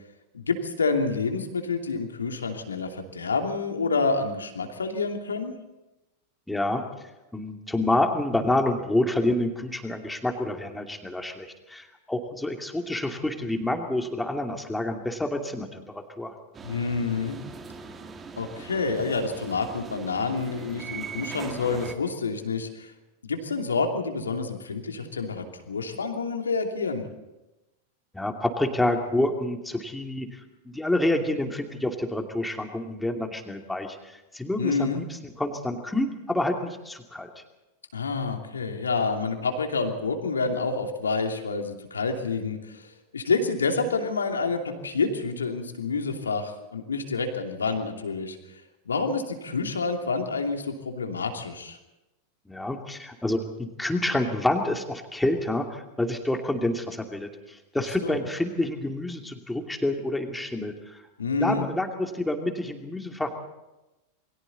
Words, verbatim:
Gibt es denn Lebensmittel, die im Kühlschrank schneller verderben oder an Geschmack verlieren können? Ja, ähm, Tomaten, Bananen und Brot verlieren im Kühlschrank an Geschmack oder werden halt schneller schlecht. Auch so exotische Früchte wie Mangos oder Ananas lagern besser bei Zimmertemperatur. Mhm. Okay, ja, dass Tomaten und Bananen nicht im Kühlschrank sollen, das wusste ich nicht. Gibt es denn Sorten, die besonders empfindlich auf Temperaturschwankungen reagieren? Ja, Paprika, Gurken, Zucchini, die alle reagieren empfindlich auf Temperaturschwankungen und werden dann schnell weich. Sie mögen es am Mhm. liebsten konstant kühl, aber halt nicht zu kalt. Ah, okay. Ja, meine Paprika und Gurken werden auch oft weich, weil sie zu kalt liegen. Ich lege sie deshalb dann immer in eine Papiertüte ins Gemüsefach und nicht direkt an die Wand natürlich. Warum ist die Kühlschrankwand eigentlich so problematisch? Ja, also die Kühlschrankwand ist oft kälter, weil sich dort Kondenswasser bildet. Das Ach führt bei so. empfindlichem Gemüse zu Druckstellen oder eben Schimmel. Lag- Mhm. Lagere es lieber mittig im Gemüsefach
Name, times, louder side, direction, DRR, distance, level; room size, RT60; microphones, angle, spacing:
voice 1, 0.3-5.6 16.6-17.4 18.4-22.9 23.3-27.1 34.6-35.0 37.9-51.8 58.0-58.2 61.2-61.7, left 4 dB, 70° left, 4 dB, 2.8 m, -28 dB
voice 2, 6.5-6.8 7.3-16.3 28.1-30.4 30.6-34.0 34.3-37.3 52.5-61.0 61.3-63.4, left 1 dB, 5° left, 3 dB, 2.7 m, -28 dB
sound 1, 16.5-21.9, right 5 dB, 20° right, 1.7 m, -40 dB
28.0 x 22.5 x 4.2 m, 1.0 s
figure-of-eight pair, 90°, 0 cm